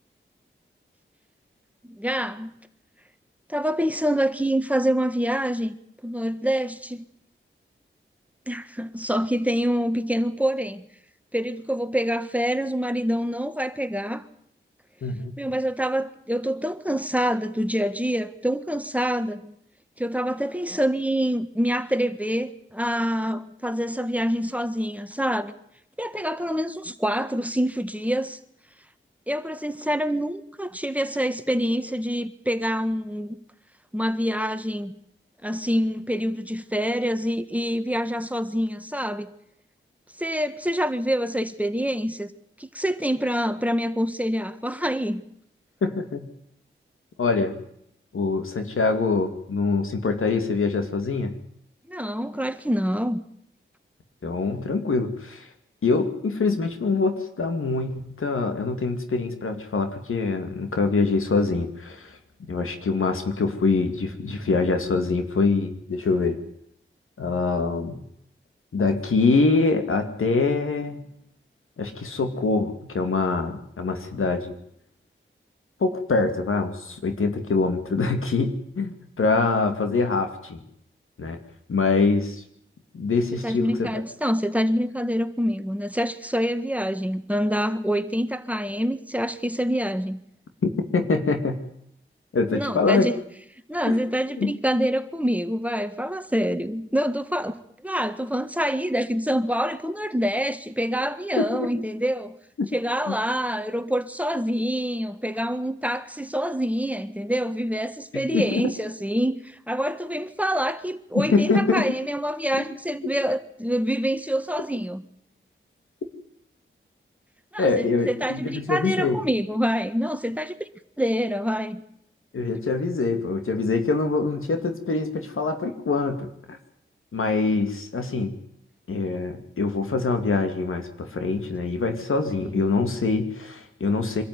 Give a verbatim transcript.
Gá, tava pensando aqui em fazer uma viagem pro Nordeste, só que tem um pequeno porém. Período que eu vou pegar férias, o maridão não vai pegar. Uhum. Meu, mas eu tava, eu tô tão cansada do dia a dia, tão cansada, que eu tava até pensando em me atrever a fazer essa viagem sozinha, sabe? Ia pegar pelo menos uns quatro, cinco dias. Eu, para ser sincera, nunca tive essa experiência de pegar um- uma viagem assim, um período de férias e, e viajar sozinha, sabe? Você, você já viveu essa experiência? O que que você tem para para me aconselhar? Fala aí. Olha, o Santiago não se importaria se viajar sozinha? Não, claro que não. Então, tranquilo. E eu, infelizmente, não vou te dar muita. Eu não tenho muita experiência para te falar porque eu nunca viajei sozinho. Eu acho que o máximo que eu fui de, de viajar sozinho foi. Deixa eu ver. ah, Daqui até. Acho que Socorro, que é uma, é uma cidade pouco perto, vai, uns oitenta quilômetros daqui, para fazer rafting, né? Mas desse Você tá de estilo que você brincadeira? Não, você tá de brincadeira comigo, né? Você acha que isso aí é viagem? Andar oitenta quilômetros, você acha que isso é viagem? eu tô te Não, tá de... falando. Não, você tá de brincadeira comigo, vai, fala sério. Não, eu tô falando, ah, tô falando de sair daqui de São Paulo e ir pro Nordeste, pegar avião, entendeu? Chegar lá, aeroporto sozinho, pegar um táxi sozinha, entendeu? Viver essa experiência, assim. Agora tu vem me falar que oitenta quilômetros é uma viagem que você vê- vivenciou sozinho. Não, É, você, você eu, tá de eu já te brincadeira avisei. comigo, vai. Não, você tá de brincadeira, vai. Eu já te avisei, pô. Eu te avisei que eu não, vou- não tinha tanta experiência para te falar por enquanto. Mas, assim, é, eu vou fazer uma viagem mais para frente, né? E vai ser sozinho. Eu não sei, eu não sei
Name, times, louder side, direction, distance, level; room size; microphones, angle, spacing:
voice 1, 1.9-2.5 3.5-5.8 6.0-7.0 8.5-10.8 11.3-14.2 15.4-19.5 20.0-25.5 26.0-28.4 29.3-33.4 33.9-34.9 35.4-39.3 40.2-42.3 42.6-45.2 51.9-53.2 83.3-90.2 92.5-93.2 93.7-102.4 102.7-115.0 117.5-120.7 121.0-121.8 132.5-132.6, equal, 5° right, 1.6 m, -26 dB
voice 2, 15.0-15.4 45.8-46.3 47.2-47.6 48.1-51.3 54.2-55.5 55.8-62.2 62.5-66.4 67.2-68.0 68.7-71.0 71.8-74.5 75.8-80.6 81.2-81.4 81.7-82.4 82.9-84.0 90.6-91.6 92.3-93.1 93.9-94.0 94.4-94.5 101.4-101.7 102.6-102.7 103.1-103.2 108.1-108.7 111.1-111.8 117.6-119.2 122.3-126.6 127.1-128.3 128.9-134.2, left 3 dB, 85° left, 2.5 m, -24 dB
24.5 x 13.5 x 9.7 m
cardioid pair, 50°, 21 cm